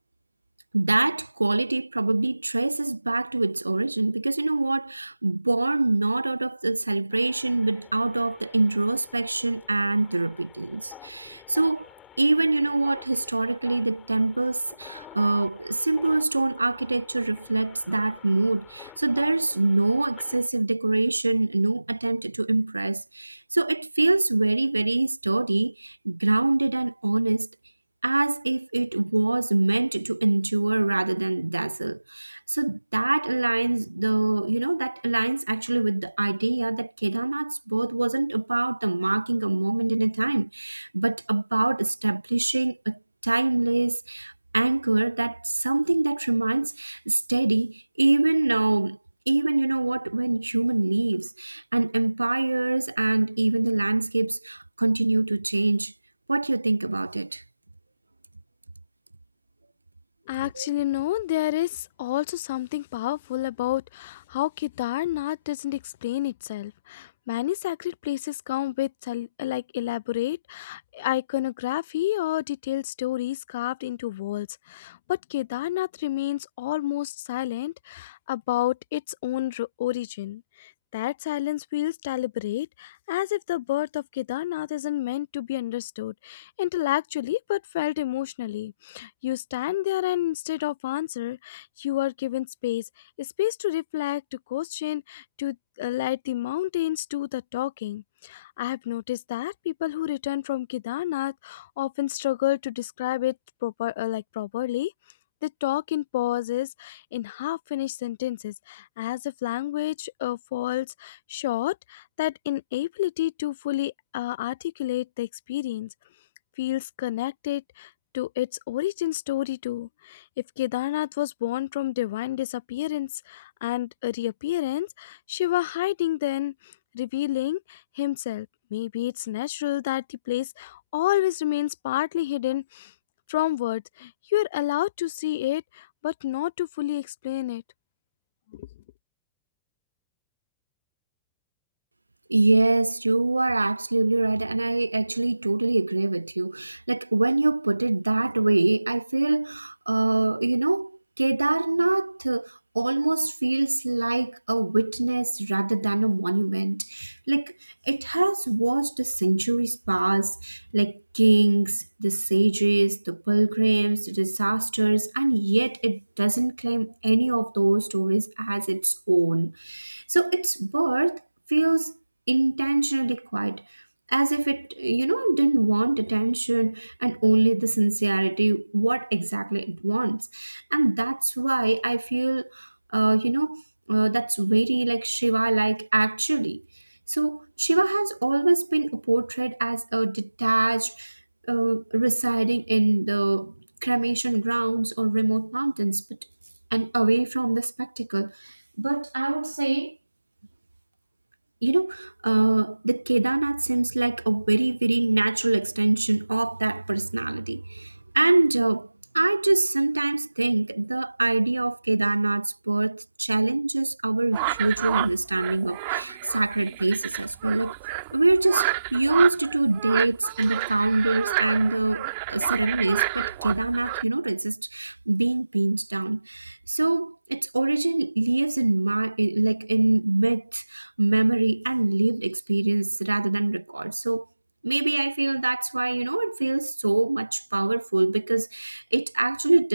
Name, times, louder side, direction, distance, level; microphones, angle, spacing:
voice 1, 0.7-11.9 12.2-27.5 28.0-49.0 49.3-55.9 56.3-57.4 60.5-60.7 142.3-171.2 171.5-171.9 172.3-183.6 183.9-191.2 191.5-193.5 193.8-196.0 196.7-200.0 201.6-208.9 209.1-217.8 218.1-234.3 234.6-239.7, right 2 dB, 85° right, 0.4 m, -24 dB
Background Noise At The Mall, 7.1-20.5, left 11 dB, 30° left, 3.2 m, -49 dB
voice 2, 60.3-92.8 93.2-103.3 103.6-104.9 105.4-115.9 116.6-120.2 120.6-132.9 133.3-137.6 138.5-138.7, left 14 dB, 55° left, 0.7 m, -29 dB
sound 1, 214.3-224.0, right 22 dB, 50° right, 1.7 m, -30 dB
figure-of-eight pair, 90°, 0 cm